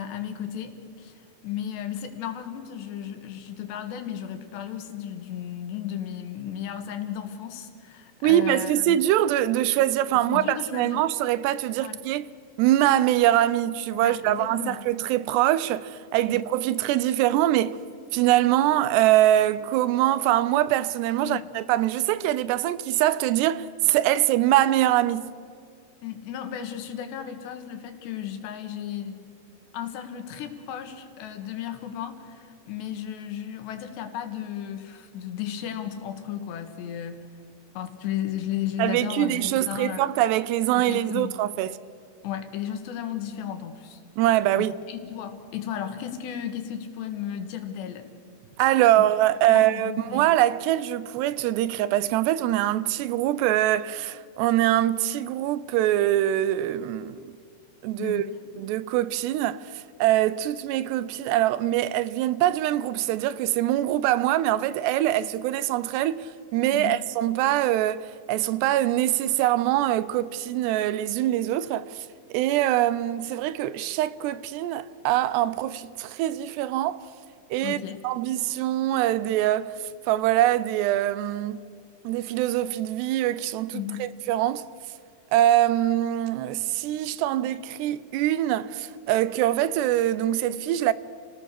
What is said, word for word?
à mes côtés. Mais, euh, mais, c'est- mais en fin de compte, je, je- je te parle d'elle, mais j'aurais pu parler aussi du- d'une d'une de mes meilleures amies d'enfance. Oui, parce que c'est Euh, dur de, de choisir. Enfin, c'est moi, dur de choisir. personnellement, je saurais pas te dire Ouais, qui est ma meilleure amie. Tu vois, je ouais, vais avoir un exactement. cercle très proche, avec des profils très différents, mais finalement, euh, comment. Enfin, moi, personnellement, Mm. j'arriverais pas. Mais je sais qu'il y a des personnes qui savent te dire, c'est- elle, c'est ma meilleure amie. Mm. Non, bah, je suis d'accord avec toi sur le fait que j'ai pareil, j'ai un cercle très proche euh, de meilleurs copains, mais je, je- on va dire qu'il n'y a pas de, de- d'échelle entre, entre eux, quoi. C'est, euh, enfin, tu les- je, les, je T'as les vécu adore des choses très quelques-uns. fortes avec les uns euh, et les Exactement. autres, en fait. Ouais, et des choses totalement différentes en plus. Ouais, bah oui. Et toi? Et toi alors, qu'est-ce que, qu'est-ce que tu pourrais me dire d'elle? Alors, Toi en euh, moi, premier. laquelle je pourrais te décrire? Parce qu'en fait, on est un petit groupe, euh, on est un petit groupe euh, De de, copines? de copines. Euh, toutes mes copines, alors, mais elles viennent pas du même groupe. C'est-à-dire que c'est mon groupe à moi, mais en fait, elles, elles se connaissent entre elles, mais elles Mhm. sont pas, euh, elles sont pas nécessairement euh, copines euh, les unes les autres. Et euh, c'est vrai que chaque copine a un profil très différent et Ok. des ambitions, euh, des, euh, enfin voilà, des, euh, des philosophies de vie euh, qui sont toutes très Mhm. différentes. Euh, si je t'en décris une, euh, que en fait, euh, donc cette fille, je la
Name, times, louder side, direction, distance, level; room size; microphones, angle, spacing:
voice 1, 0.0-9.0 10.3-11.0 11.8-12.0 13.9-14.8 16.3-16.4 21.2-21.5 26.0-29.3 29.7-37.2 37.8-40.0 40.9-41.3 42.2-44.0 44.6-48.1 49.0-49.1 49.5-50.3 58.0-58.4 66.7-67.0 77.6-78.0 83.7-84.1, left 10 dB, 90° left, 4.0 m, -34 dB
voice 2, 8.2-12.3 12.6-17.8 18.1-25.4 38.8-41.8 44.2-44.8 48.6-57.4 57.8-58.3 58.6-77.1 77.5-81.6 82.0-84.7 85.3-90.9, right 13 dB, 85° right, 2.8 m, -23 dB
29.5 x 19.0 x 6.7 m
omnidirectional pair, 4.8 m